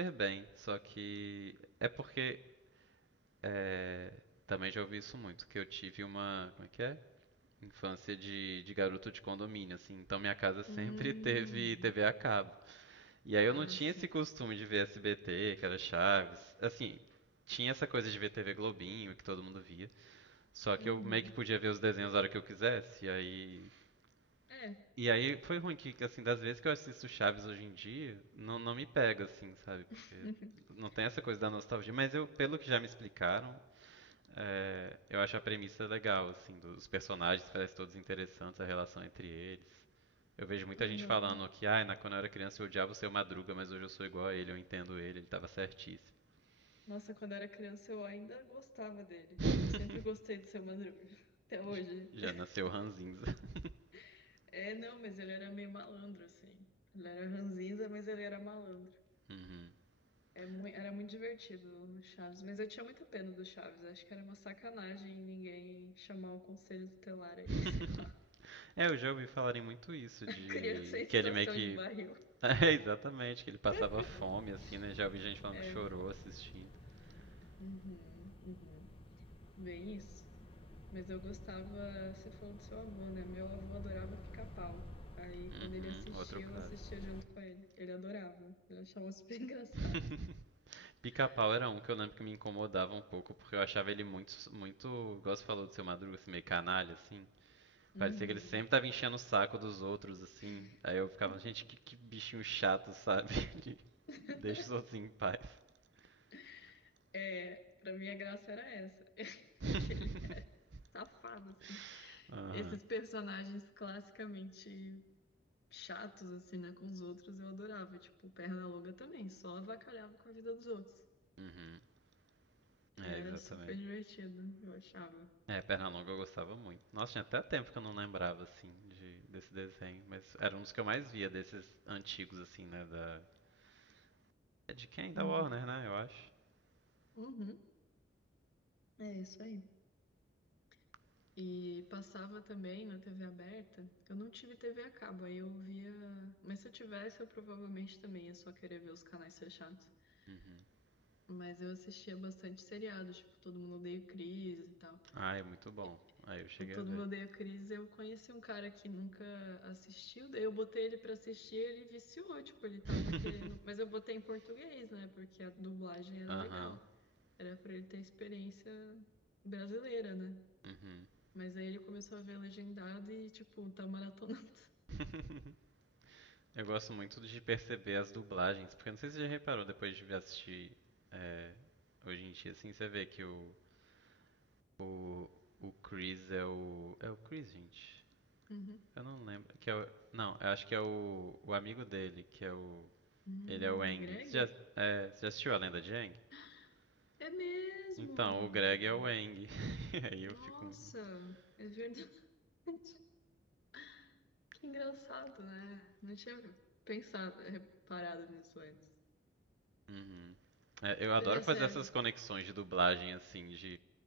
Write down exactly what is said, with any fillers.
bem, só que é porque é, também já ouvi isso muito, que eu tive uma, como é que é? Infância de, de garoto de condomínio, assim, então minha casa sempre teve Hum, T V a cabo. E aí eu não tinha esse nossa. costume de ver S B T, que era Chaves, assim, tinha essa coisa de ver T V Globinho, que todo mundo via, só que eu meio que Uhum. podia ver os desenhos a hora que eu quisesse, e aí É. e aí foi ruim que, assim, das vezes que eu assisto Chaves hoje em dia, não, não me pega, assim, sabe? Porque não tem essa coisa da nostalgia. Mas eu, pelo que já me explicaram, é, eu acho a premissa legal, assim, dos personagens, parecem todos interessantes, a relação entre eles. Eu vejo muita gente Uhum. falando que, ah, quando eu era criança eu odiava o Seu Madruga, mas hoje eu sou igual a ele, eu entendo ele, ele tava certíssimo. Nossa, quando eu era criança eu ainda gostava dele. Eu sempre gostei do Seu Madruga. Até hoje. Já nasceu ranzinza. É, não, mas ele era meio malandro, assim. Ele era ranzinza, mas ele era malandro. Uhum. É mui- era muito divertido o Chaves, mas eu tinha muita pena do Chaves. Acho que era uma sacanagem ninguém chamar o conselho tutelar aí, sei lá. É, eu já ouvi falarem muito isso, Criança de em que ele meio situação de que. barril. É, exatamente, que ele passava fome, assim, né? Já ouvi gente falando que É. chorou assistindo. Uhum, uhum. Bem isso. Mas eu gostava, você falou do seu avô, né? Meu avô adorava pica-pau. Aí quando ele Uhum, outro assistia, eu clássico. assistia junto com ele. Ele adorava. Ele achava super engraçado. Pica-pau era um que eu lembro que me incomodava um pouco, porque eu achava ele muito, muito, igual você falou do seu Madruga, assim, meio canalha, assim. Parecia que ele Uhum. sempre tava enchendo o saco dos outros, assim. Aí eu ficava, gente, que, que bichinho chato, sabe? De- Deixa os outros em paz. É, pra mim a graça era essa. Que ele é safado, assim. Aham. Esses personagens classicamente chatos, assim, né, com os outros, eu adorava. Tipo, o Pernalonga também, só avacalhava com a vida dos outros. Uhum. É, Era super exatamente. divertido, eu achava. É, Pernalonga eu gostava muito. Nossa, tinha até tempo que eu não lembrava, assim, de, desse desenho. Mas era um dos que eu mais via, desses antigos, assim, né, da... É de quem? Da Uhum. Warner, né, eu acho. Uhum. É isso aí. E passava também na T V aberta. Eu não tive T V a cabo, aí eu via. Mas se eu tivesse, eu provavelmente também ia só querer ver os canais fechados. Uhum. Mas eu assistia bastante seriado, tipo, Todo Mundo Odeia o Chris e tal. Ah, é muito bom. Aí eu O cheguei a Todo Mundo ver. Odeia o Chris, eu conheci um cara que nunca assistiu, daí eu botei ele pra assistir e ele viciou, tipo, ele tava querendo. Mas eu botei em português, né? Porque a dublagem era Aham. legal. Era pra ele ter experiência brasileira, né? Uhum. Mas aí ele começou a ver legendado e, tipo, tá maratonando. Eu gosto muito de perceber as dublagens, porque não sei se você já reparou depois de assistir é, hoje em dia, assim, você vê que o, o, o Chris é o. É o Chris, gente. Uhum. Eu não lembro. Que é o, não, eu acho que é o, o amigo dele, que é o. Ele é o Hum, Aang. Você já, Greg? é, você já assistiu a Lenda de Aang? É Então, o mesmo! Greg é o Aang. E aí eu fico. Nossa, é verdade. Que engraçado, né? Não tinha pensado, reparado nisso antes. Uhum. É, eu Ele adoro é fazer essas sério. conexões de dublagem, assim, de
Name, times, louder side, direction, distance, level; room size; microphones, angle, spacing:
voice 1, 0.0-2.4 3.4-4.2 4.5-7.0 7.6-17.0 17.5-23.8 25.0-29.9 30.1-30.3 30.7-39.8 40.4-46.0 49.4-50.0 52.2-53.7 59.3-59.7 67.5-68.0 68.4-71.8 72.4-76.7 85.5-86.7 89.7-90.3 90.7-97.7 98.0-103.8 104.4-105.6 109.6-110.3 111.6-112.8 121.4-121.8 123.0-123.7 125.5-133.2 133.6-133.8 134.7-136.3 150.3-150.6 155.1-156.0 156.3-157.0 162.9-163.6 166.3-166.8 170.6-171.1 174.9-175.5 176.1-180.7 181.1-181.6 182.0-183.5 184.8-185.3 185.6-188.0 189.0-189.9 190.1-192.9 193.5-194.5 194.8-196.2 198.0-200.9 209.9-210.3 210.8-213.8, right 4 dB, 80° right, 0.8 m, -39 dB
voice 2, 10.7-11.9 13.5-14.1 20.8-21.3 24.5-24.8 29.9-30.6 30.9-31.0 40.8-41.4 46.9-52.4 53.9-56.7 56.9-58.9 60.3-68.1 70.3-72.2 73.7-74.1 74.6-74.8 75.5-75.8 77.6-78.9 79.6-80.2 80.9-84.8 85.2-90.0 91.1-91.2 97.9-98.6 100.4-100.8 101.2-101.4 104.1-104.7 106.3-109.5 109.8-110.4 110.9-115.0 115.7-120.9 123.0-125.3 135.1-135.6 137.1-137.6 139.0-139.6 141.4-149.8 150.0-150.3 151.3-155.2 156.6-166.8 167.4-169.0 169.4-170.4 171.3-174.7 188.5-188.8 193.3-194.5 196.3-196.7 197.2-199.1 200.3-202.2 202.7-203.0 203.7-204.2 204.6-206.6 206.9-208.8 211.2-211.8, left 2 dB, 60° left, 1.6 m, -46 dB
sound 1, 73.6-87.2, left 1 dB, 30° left, 1.4 m, -52 dB
25.0 x 15.5 x 9.4 m
head